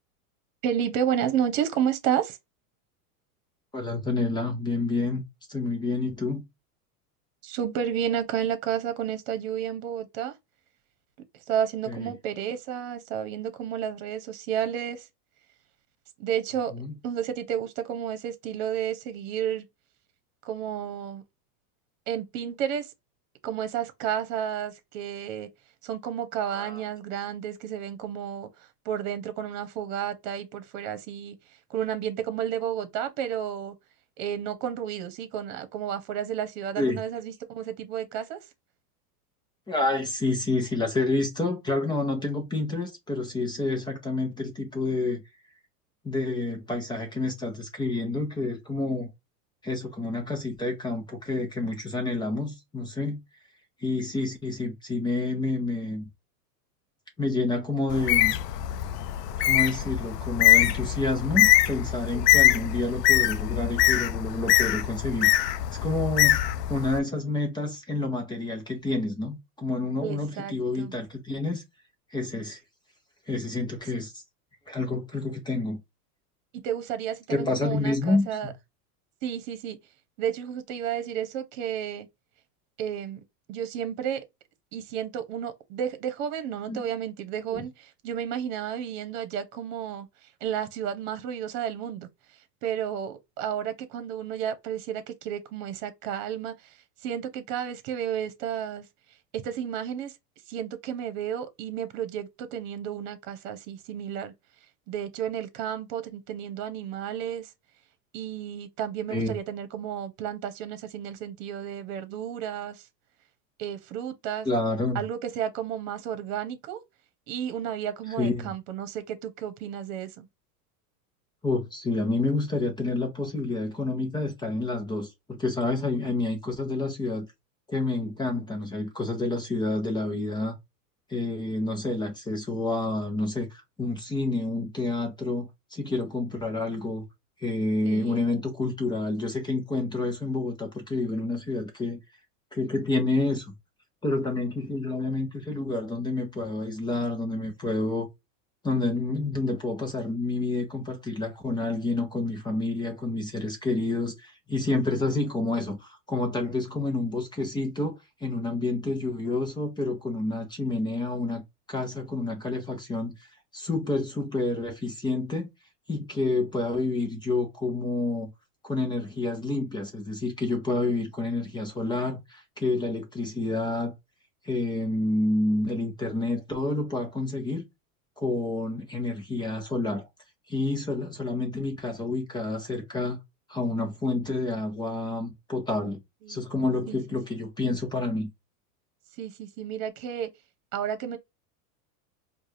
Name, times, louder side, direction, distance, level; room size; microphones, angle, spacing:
voice 1, 0.6-2.4 7.4-10.4 11.5-15.1 16.2-16.7 17.0-19.6 20.4-21.2 22.1-22.9 23.4-25.5 25.8-28.5 28.8-31.3 31.7-33.7 34.2-38.4 62.1-62.9 70.0-70.9 74.0-74.1 76.5-78.5 79.2-79.8 80.2-82.1 82.8-83.2 83.5-84.2 84.7-90.1 90.4-92.1 92.6-96.5 97.0-98.8 99.3-100.1 100.5-104.3 104.9-107.5 108.1-112.8 113.6-114.5 114.9-116.8 117.3-120.3 137.8-138.2 170.8-171.0 186.2-186.4 186.9-187.0 189.2-190.3 190.7-191.2, right 9 dB, 55° right, 1.1 m, -32 dB
voice 2, 3.7-5.2 5.5-6.4 11.9-12.1 16.7-16.9 26.5-26.8 36.8-37.0 39.7-45.2 46.0-49.1 49.6-53.2 53.8-56.1 57.2-58.3 59.4-65.3 65.8-66.4 66.7-71.6 72.1-72.6 73.3-74.2 74.7-75.8 77.3-78.5 86.7-86.8 87.5-87.6 109.1-109.4 114.4-115.0 118.2-118.5 121.4-127.3 127.7-130.6 131.1-137.1 137.4-142.0 142.5-143.5 144.0-148.1 148.6-157.9 158.2-161.4 161.7-163.2 163.5-165.5 165.9-168.3 168.6-173.9 174.4-177.6 178.2-180.0 180.5-183.2 183.5-186.0 186.3-188.3, left 2 dB, 10° left, 0.6 m, -29 dB
Bird, 57.9-67.0, left 14 dB, 80° left, 0.6 m, -23 dB
4.7 x 2.4 x 2.7 m
supercardioid pair, 135°, 47 cm